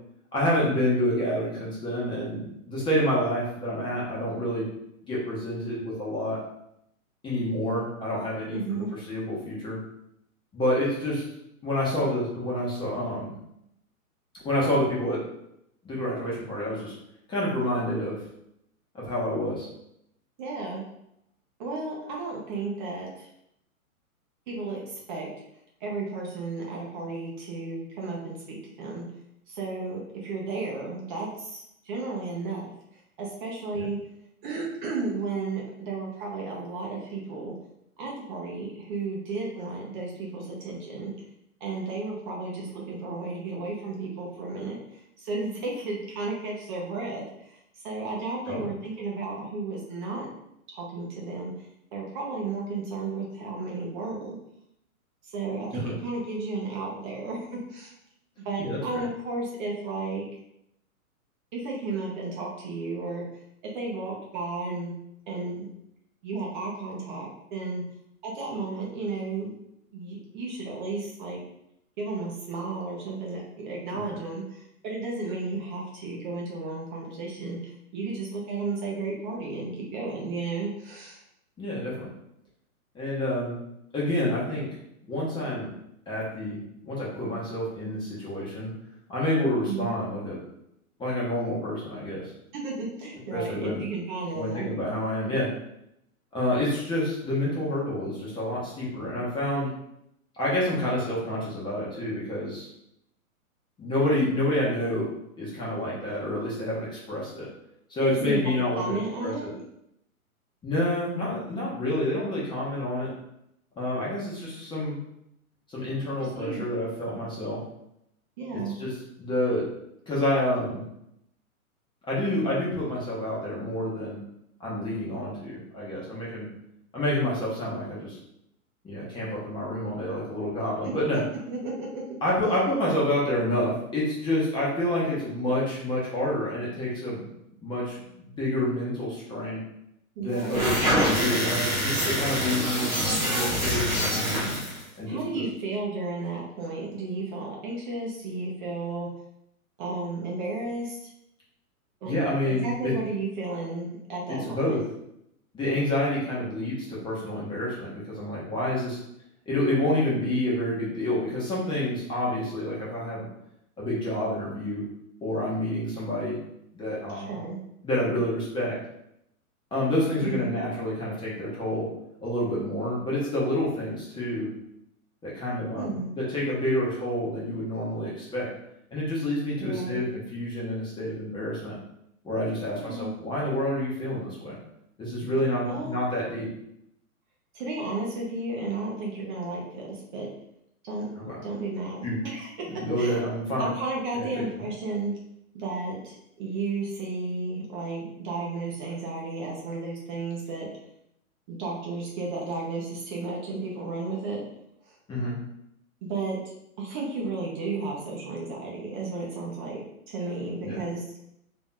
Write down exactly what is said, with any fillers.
I haven't been to a gathering since then, and the state of my life that I'm at, I don't really get presented with a lot anymore. I don't have any for the Mhm. foreseeable future. But it's just when I saw the when I saw, um when I saw the people at the graduation party, I was just kind of reminded of of how I was. Yeah. Probably. Yeah, that's fair. Okay. Yeah, definitely. And, um, again, I think once I'm at the once I put myself in the situation, I'm able to Mhm. respond like a like a normal person, I guess, especially Right. If when you can find when normal. thinking about how I am. Yeah. Uh, it's just the mental hurdle is just a lot steeper, and I found I guess I'm kinda self-conscious about it too because nobody nobody I know is kinda like that, or at least they haven't expressed it. So it's Does made me anybody not want to comment on express it. it? No, not not really. They don't really comment on it. Um, I guess it's just some some internal Just you. pressure that I felt myself. It's Yeah. just the 'cause I, um I do I do put myself out there more than I'm leading on to, I guess. I'm making I'm making myself sound like I just, you know, camp up in my room all day like a little goblin, but no. I put I put myself out there enough. It's just I feel like it's much, much harder, and it takes a much bigger mental strain than other things do, you know, just to kind of be more serious and How just do you to feel during that point? Do you feel anxious? Do you feel um, embarrassed? Like, Yeah, I mean, exactly it what are you feeling at that it's moment? both. The anxiety kind of leads to personal embarrassment because I'm like, "Why is this" it it won't even be a very big deal because some things obviously, like, if I have a big job interview or I'm meeting somebody that, um, Sure. that I really respect, um, those things are gonna Mhm. naturally kind of take their toll a little bit more, but it's the little things too that kind of, um, Mhm. that take a bigger toll than you would normally expect, and it just leads me to a state Yeah. of confusion and a state of embarrassment where I just ask myself, Yeah. "Why in the world are you feeling this way? This is really not Well, not that deep." to be honest with you, and I don't think you're gonna like this, but don't Okay. don't be mad. Shoot. Go ahead, I'm I fine. kind of got Pay the attention. impression that you see like diagnosed anxiety as one of those things that doctors give that diagnosis too much and people run with it. Mhm. But I think you really do have social anxiety, is what it sounds like to me, Yeah. because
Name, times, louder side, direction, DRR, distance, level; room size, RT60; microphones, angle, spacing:
voice 1, 0.3-4.7 5.0-6.4 7.2-9.8 10.5-11.2 11.6-13.3 14.4-15.2 15.8-16.9 17.3-18.1 18.9-19.7 33.7-33.9 48.5-48.7 55.7-55.9 58.6-59.0 81.6-82.1 82.9-83.6 83.9-84.7 85.1-85.7 86.1-86.6 86.8-88.7 89.1-90.4 91.0-92.3 93.3-93.8 94.3-95.5 96.3-99.7 100.3-102.7 103.8-105.1 105.4-107.5 107.9-109.5 110.6-113.1 113.8-115.0 115.7-117.6 118.5-119.6 120.1-120.8 122.0-124.2 124.6-126.5 126.9-128.2 128.8-131.2 132.2-137.3 137.6-138.0 138.4-139.6 140.2-142.9 143.2-144.5 145.0-145.4 152.0-152.9 154.3-154.8 155.5-159.0 159.5-163.3 163.8-164.8 165.2-166.4 166.7-167.4 167.8-168.7 169.7-171.9 172.2-174.5 175.2-178.5 178.9-181.8 182.2-184.6 185.0-186.5 191.2-191.4 192.0-192.2 192.8-193.7 194.1-194.3 205.1-205.3 210.6-210.8, left 1 dB, 10° left, -7 dB, 1.0 m, -28 dB
voice 2, 8.5-8.9 20.4-20.8 21.6-23.3 24.5-25.3 25.8-29.0 29.5-32.6 33.2-34.0 34.4-37.5 38.0-41.1 41.6-50.3 50.7-51.5 51.9-54.4 55.3-57.9 58.4-60.2 61.5-63.2 63.7-64.9 65.3-65.7 66.2-67.8 68.2-69.5 69.9-71.4 72.0-81.2 89.7-89.9 92.5-94.7 108.0-109.5 116.4-116.6 118.4-118.7 130.8-130.9 131.5-132.0 132.4-132.5 140.2-140.6 145.1-149.1 149.8-151.1 152.0-152.2 152.4-154.8 167.1-167.6 170.2-170.5 175.7-176.1 179.6-180.0 182.8-183.1 185.6-186.0 187.5-190.3 190.8-191.1 191.4-192.5 193.0-193.2 193.6-195.1 195.5-200.7 201.5-204.4 204.9-205.0 206.0-206.4 206.8-211.0, right 3 dB, 30° right, -3 dB, 0.9 m, -33 dB
sound 1, 140.4-144.8, equal, 5° right, 0.6 m, -26 dB
3.5 x 3.0 x 3.6 m, 0.78 s
figure-of-eight pair, 120°, 44 cm